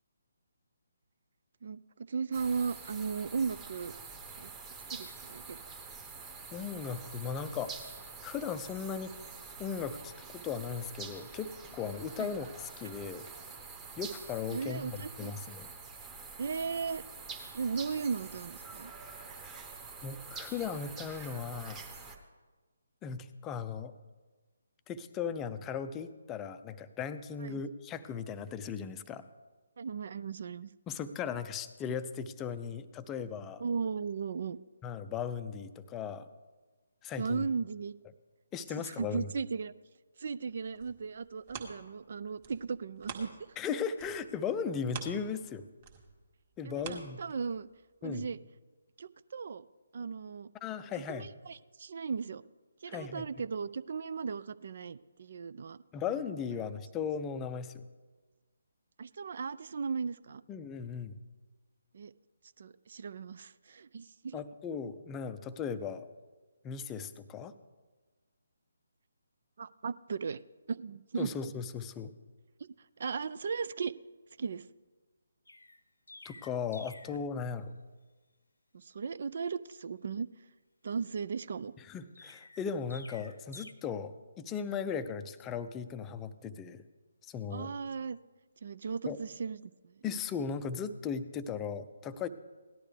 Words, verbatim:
なんかつさんはあの音楽好きですか？音楽、まあなんか普段そんなに音楽聴くことはないんですけど、結構あの歌うのが好きで、よくカラオケにも行ってますね。えー、えどういうの歌うんですか？もう普段歌うのは、でも結構あの、適当にあのカラオケ行ったら、なんかランキンはい。グひゃくみたいなのあったりするじゃないですか。はいはいはい、ありますあります。もうそっからなんか知ってるやつ適当に、例えおば、ーおーおー。なんだろうバウンディとか、最バウ近、ンディ。え、知ってますかバウンディ。ついていけない。ついていけない。待って、あと、あとであの、あの、TikTok 見ます。えバウンディめっちゃ有名っすよ。え、え、なんか、バウンディ。多分、私、うん。曲と、あの、あー、はい曲名がはい。一致しないんですよ。聞いたことはいはい。あるけど、曲名まで分かってないっていうのはバウンディはあのある。人の名前ですよ。あ、人のアーティストの名前ですか？うんうんうん。え、ちょっと調べます。あと、なんやろ、例えば、ミセスとか。あ、アップル。そうそうそうそうそう。あ、あ、それは好き。好きです。とか、あと、なんやろ。それ歌えるってすごくない？男性でしかも。え、でもなんか、そのずっと、いちねんまえぐらいからちょっとカラオケ行くのハマってて、その、ああ、じゃあ上達してるんですね。え、そう、なんかずっと行ってたら、高い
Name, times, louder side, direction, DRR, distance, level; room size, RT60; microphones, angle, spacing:
voice 1, 1.6-3.9 4.4-4.5 4.9-5.6 12.2-12.3 14.5-15.3 16.4-17.0 17.5-18.9 27.4-27.6 29.8-30.7 33.6-34.6 37.2-37.9 38.7-39.7 40.2-43.3 46.6-47.7 48.0-48.4 49.0-49.6 49.9-50.5 51.1-52.4 52.8-55.8 59.0-60.4 61.9-62.1 62.6-64.4 69.6-70.4 70.7-71.3 73.0-73.9 74.4-74.7 78.7-80.3 80.8-81.7 87.5-88.2 88.6-89.6 89.9-90.0, right 5 dB, 50° right, 17 dB, 0.3 m, -36 dB
sound 1, 2.3-22.2, right 4 dB, 15° right, 1.1 m, -46 dB
voice 2, 6.5-7.7 8.2-9.1 9.6-12.5 12.8-13.3 14.0-15.7 20.0-21.8 23.0-23.9 24.9-29.2 30.9-33.6 34.8-36.3 37.0-37.5 38.5-39.3 43.6-45.6 46.6-47.2 48.0-48.3 50.6-51.3 52.9-53.3 55.9-57.8 60.5-61.2 64.3-66.1 66.6-67.5 71.2-72.1 76.2-77.7 81.8-86.8 87.3-87.7 89.0-89.2 90.0-92.3, left 6 dB, 15° left, 11 dB, 0.5 m, -37 dB
sound 2, 40.7-43.7 43.9-47.8 48.3-48.4, right 5 dB, 35° right, 1.7 m, -47 dB
Chirp tweet, 75.5-77.2 82.2-83.7, left 2 dB, 75° left, 0.8 m, -51 dB
17.5 x 11.5 x 3.3 m, 1.3 s
figure-of-eight pair, 145°, 0 cm